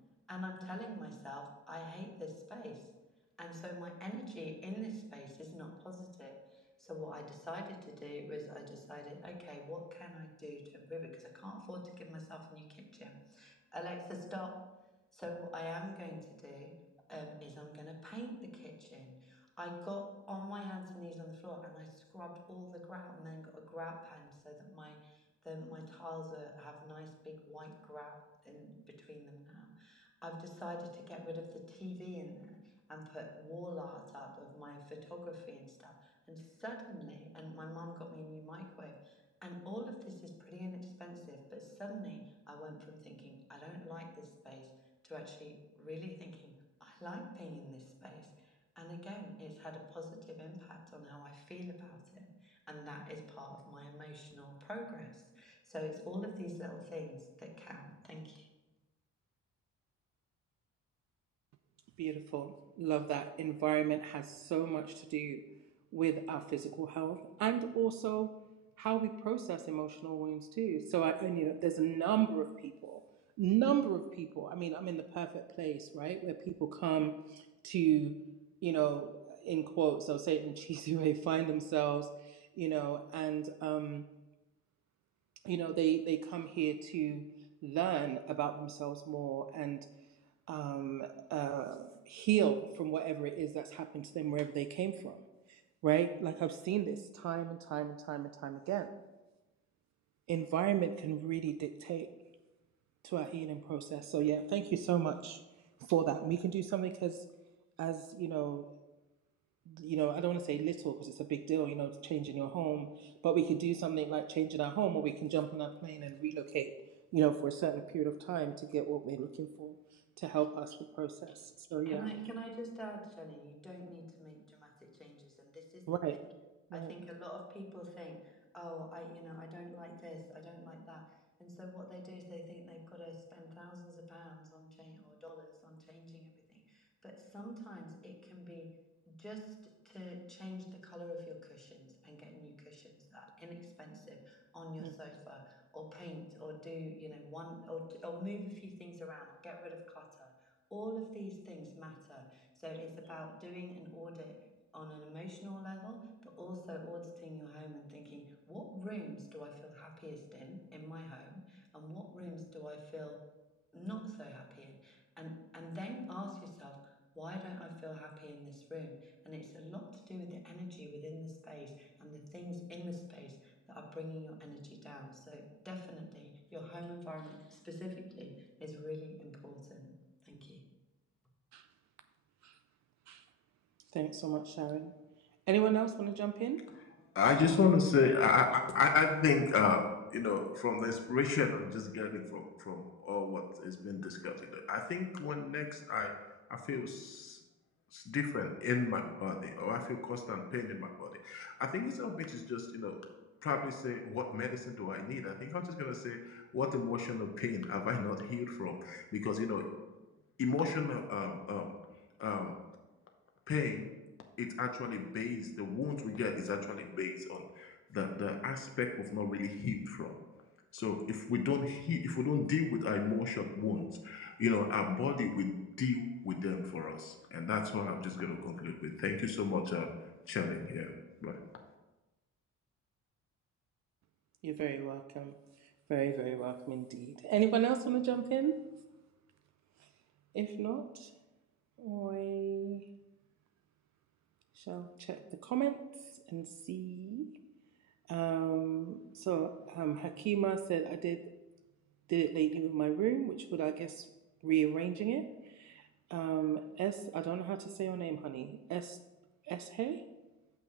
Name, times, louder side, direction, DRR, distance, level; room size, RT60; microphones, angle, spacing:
voice 1, 0.3-2.9 3.4-14.6 15.1-16.7 17.1-28.2 28.4-44.7 45.0-46.5 46.8-58.5 121.9-125.8 126.7-131.0 131.4-138.7 139.1-154.4 154.7-163.2 163.7-179.9 180.2-180.6, left 1 dB, ahead, -2 dB, 1.8 m, -47 dB
voice 2, 62.0-65.4 65.9-68.3 68.8-73.0 73.4-78.1 78.6-84.0 85.4-87.2 87.6-89.8 90.5-95.2 95.5-98.9 100.3-102.1 103.0-105.4 105.8-107.2 107.8-108.7 109.7-116.7 117.1-122.1 125.9-126.2 126.7-126.9 144.8-144.9 181.5-181.6 182.4-182.5 183.1-183.2 183.9-184.9 185.5-186.6 234.4-235.4 235.6-238.6 240.3-241.1 241.8-242.8 244.6-247.3 248.1-251.2 252.1-254.1 254.4-259.0 259.4-260.0, right 11 dB, 65° right, 9 dB, 0.4 m, -34 dB
voice 3, 187.1-189.8 190.1-196.1 196.5-197.4 197.9-203.0 203.4-209.6 210.4-211.7 212.2-212.5 213.5-213.9 214.4-220.1 220.7-229.9 230.3-230.9 231.2-231.3, left 5 dB, 45° left, 4 dB, 0.8 m, -34 dB
6.3 x 5.6 x 5.1 m, 1.1 s
cardioid pair, 90°, 30 cm